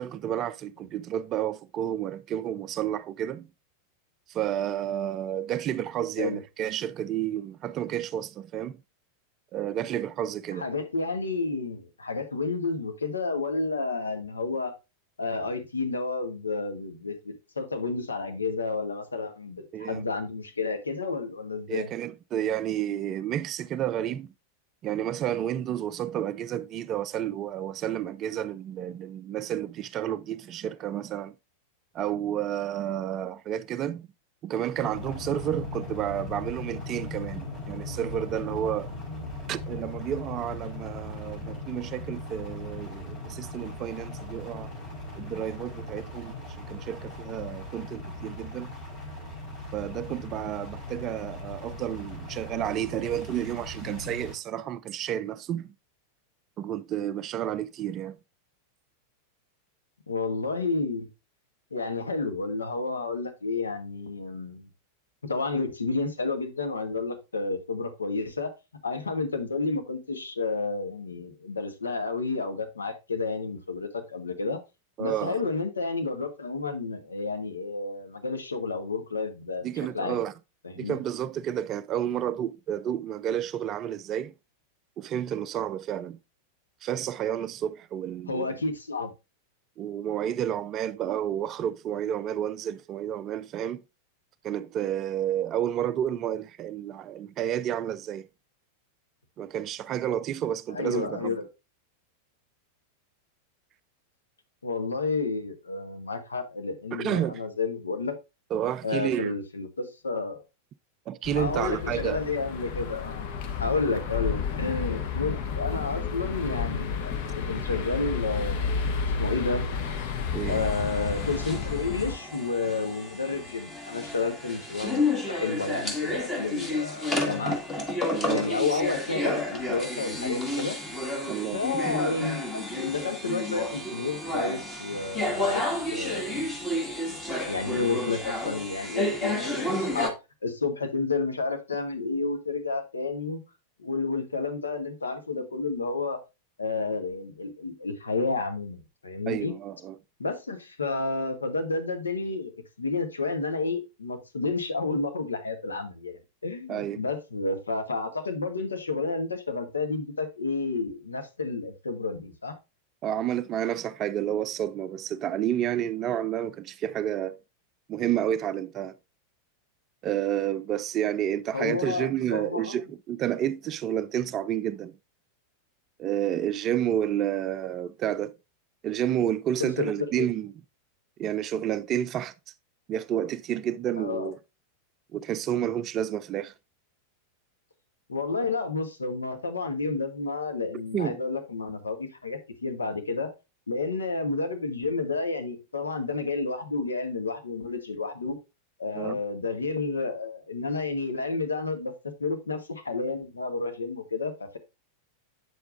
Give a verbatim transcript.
انا كنت بلعب في الكمبيوترات بقى وافكهم واركبهم واصلح وكده. فجات لي بالحظ يعني الحكايه، الشركه دي حتى ما كانتش واسطه، فاهم؟ آه، جات لي بالحظ كده. حاجات يعني حاجات ويندوز وكده، ولا اللي هو اي تي اللي هو ب- ب- بتسطب ويندوز على اجهزه، ولا مثلا بت- حد هي عنده مشكله كده، ولا ولا هي ازاي؟ كانت يعني ميكس كده غريب. يعني مثلا ويندوز، وسطب أجهزة جديدة وأسل- وأسلم أجهزة لل- للناس اللي بيشتغلوا جديد في الشركة مثلا، أو آه، حاجات كده. وكمان كان عندهم سيرفر كنت بع- بعمل له مينتين كمان. يعني السيرفر ده اللي هو لما بيقع، لما ما في مشاكل في في سيستم الفاينانس بيقع، الدرايفات بتاعتهم عشان كان شركة فيها كونتنت كتير جدا. فده كنت ب- بحتاج افضل شغال عليه تقريبا طول اليوم عشان كان سيء الصراحه، ما كانش شايل نفسه. فكنت بشتغل عليه كتير يعني. والله يعني حلو، اللي هو اقول لك ايه يعني. طبعا الاكسبيرينس حلوه جدا، وعايز اقول لك آه، خبره كويسه. اي نعم، انت بتقول لي ما كنتش آه، يعني دارس لها قوي او جت معاك كده يعني من خبرتك قبل كده. بس اه، حلو ان انت يعني جربت عموما يعني آه، مجال الشغل او ورك لايف دي كانت بشكل عام. اه دي كانت فاهمني؟ بالظبط كده. كانت اول مره ادوق ادوق مجال الشغل عامل ازاي، وفهمت انه صعب فعلا. كفايه الصحيان الصبح هو وال... اكيد صعب. ومواعيد العمال بقى، واخرج في مواعيد العمال وانزل في مواعيد العمال، فاهم؟ كانت آه، اول مره ادوق الم... الح... الحياه دي عامله ازاي. ما كانش حاجه لطيفه، بس كنت لازم ايوه اجربها. والله آه، معاك حق، لان انا زي ما بقول لك طب احكي آه، في لي ال- في القصه. احكي لي انت اه على كنت شغال حاجه. ايه قبل كده؟ هقول لك هقول لك آه، بص انا اصلا يعني آه، كنت شغال آه، اسمه ايه ده، كول سنتر انجلش ومدرب جيم. انا اشتغلت من وانا في طب عموما في في الجامعه. آه، او او اثناء دراسه الجامعه وكده. فيعني دخلت بقى شويه في الجمهور Yeah, well, alopecia usually is like يعني بتحصل and it يعني actually ان انت الصبح تنزل مش عارف تعمل ايه وترجع تاني، وال- والكلام بقى اللي انت عارفه ده كله، اللي هو آه، ال- ال- الحياة عموما. ايوه، فاهمني؟ اه، اه. بس ف... فده ده ده اداني اكسبيرينس شويه ان انا ايه ما اتصدمش اول ما اخرج لحياه العمل يعني. ايوه، بس ف... فاعتقد برضو انت الشغلانه اللي انت اشتغلتها دي اديتك ايه نفس الخبره دي، صح؟ اه، عملت معايا نفس الحاجه اللي هو الصدمه، بس تعليم يعني نوعا ما، ما كانش فيه حاجه مهمه قوي اتعلمتها. آه بس يعني انت حياه هو الجيم الج... انت لقيت شغلانتين صعبين جدا. آه الجيم وال آه، بتاع ده الجيم والكول كول سنتر سنتر ايه؟ الاثنين. يعني شغلانتين فحت، بياخدوا وقت كتير جدا و... اه وتحسهم ملهمش لازمه في الاخر. والله لا، بص هما طبعا ليهم لازمه، لان عايز اقول لك هما نفعوني في حاجات كتير بعد كده. لان مدرب الجيم ده يعني طبعا ده مجال لوحده وليه علم لوحده ونولج لوحده. اه، آه، ده غير آه، ان انا يعني العلم ده انا بستثمره في نفسي حاليا، ان انا بروح جيم وكده.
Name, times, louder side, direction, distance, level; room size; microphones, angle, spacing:
voice 1, 0.0-3.5 4.3-8.8 9.5-10.7 19.7-20.0 21.7-24.3 24.8-31.3 31.9-34.1 34.4-38.9 39.5-44.7 45.2-48.7 49.7-55.7 56.6-58.2 75.0-75.4 79.6-80.3 80.8-84.3 85.0-86.2 86.8-88.5 89.8-93.8 94.4-98.3 99.4-101.3 106.9-107.4 108.5-109.3 111.1-112.2 120.3-120.6 128.1-128.8 131.3-132.0 149.3-150.0 156.7-157.0 163.0-167.4 167.9-168.9 170.0-174.9 176.0-178.3 178.8-180.5 181.2-182.3 182.9-184.4 185.1-186.5 190.9-191.2 198.9-199.2, right 11 dB, 30° right, 0.4 m, -30 dB
voice 2, 10.6-14.7 15.2-21.9 60.1-61.1 61.7-64.7 65.2-68.5 68.8-74.6 75.0-79.7 79.9-80.2 80.6-81.0 88.3-89.1 100.7-101.5 104.6-108.2 108.8-110.4 111.3-113.3 113.6-119.6 120.5-127.6 128.3-130.8 131.5-136.6 137.5-140.1 140.4-143.4 143.8-146.2 146.6-149.5 150.2-152.5 152.8-162.6 171.5-172.7 179.6-180.3 184.0-184.3 188.1-193.3 193.7-198.4 198.8-201.9 202.2-204.6, left 3 dB, 75° left, 1.2 m, -31 dB
sound 1, 34.8-54.3, left 2 dB, 30° left, 4.2 m, -39 dB
sound 2, 111.2-122.1, left 5 dB, 50° left, 0.9 m, -31 dB
sound 3, 120.5-140.1, left 2 dB, 15° left, 1.9 m, -31 dB
8.4 x 6.8 x 2.5 m
figure-of-eight pair, 90°, 0 cm